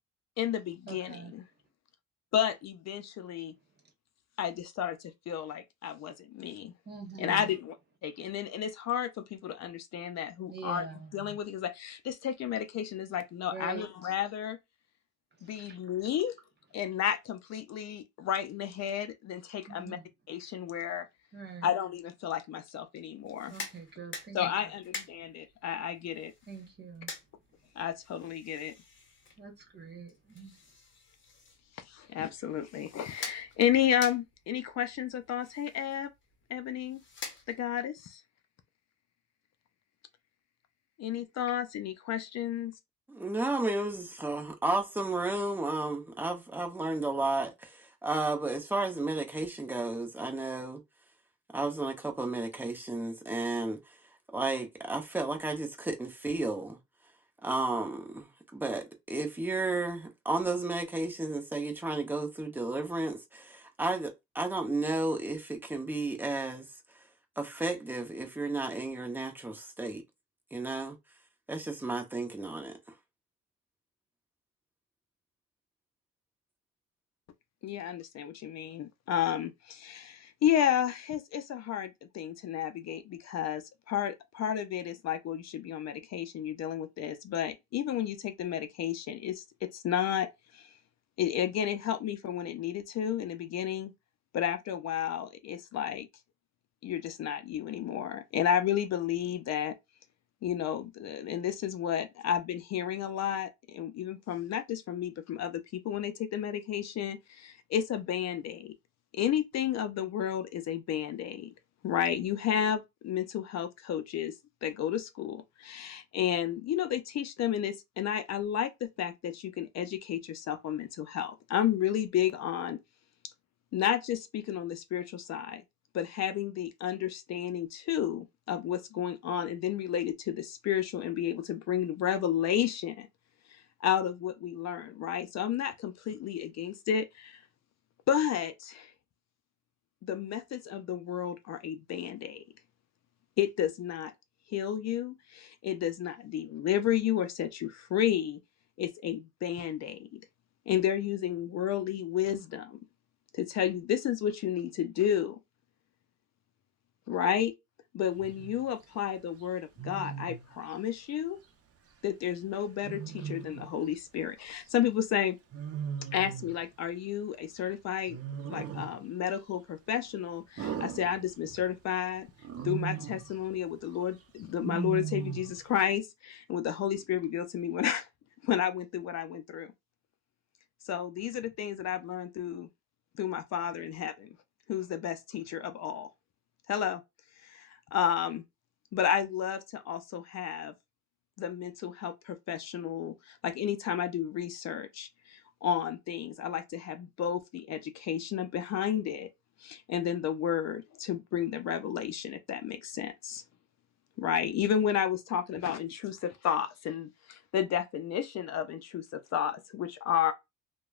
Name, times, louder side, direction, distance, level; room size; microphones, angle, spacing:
voice 1, 0.4-1.4 2.3-3.5 4.4-6.7 7.2-7.7 8.0-10.9 11.1-14.6 15.4-16.3 16.7-20.0 20.3-21.1 21.6-23.5 24.3-26.3 27.8-28.7 31.9-36.1 36.5-37.0 37.5-38.2 41.0-42.7 77.6-90.3 90.5-90.7 91.2-93.9 94.3-96.1 96.8-99.8 100.4-108.7 109.1-111.5 111.8-114.4 114.6-122.8 123.2-123.3 123.7-125.6 125.9-133.1 133.5-137.4 138.1-138.9 140.0-142.4 143.4-144.1 144.5-148.4 148.8-150.2 150.7-152.8 153.3-155.4 157.1-157.5 157.9-161.4 162.0-165.4 166.1-168.2 168.5-172.3 172.6-178.1 178.4-179.7 180.8-182.7 183.2-184.3 184.7-186.1 186.7-187.0 187.4-188.4 188.9-190.7 191.4-199.3 199.6-203.4 204.2-210.3, left 10 dB, 60° left, 0.5 m, -32 dB
voice 2, 0.9-1.3 6.9-7.5 10.5-11.1 13.5-14.1 15.4-15.8 16.2-16.3 19.7-20.1 21.3-21.7 23.5-24.4 26.5-27.1 29.4-30.5, right 5 dB, 35° right, 1.2 m, -44 dB
sound 1, 23.2-37.9, left 4 dB, 40° left, 0.9 m, -47 dB
voice 3, 43.1-50.8 51.5-53.8 54.3-56.8 57.4-58.3 58.5-66.7 67.4-70.0 70.5-71.0 71.5-72.7, right 2 dB, 5° right, 0.8 m, -33 dB
Wild animals, 158.2-158.6 159.8-160.5 162.8-163.8 165.5-166.6 168.1-169.0 170.6-171.7 172.4-173.3 174.6-175.6, right 9 dB, 50° right, 0.6 m, -37 dB
2.9 x 2.2 x 2.4 m
cardioid pair, 90°, 30 cm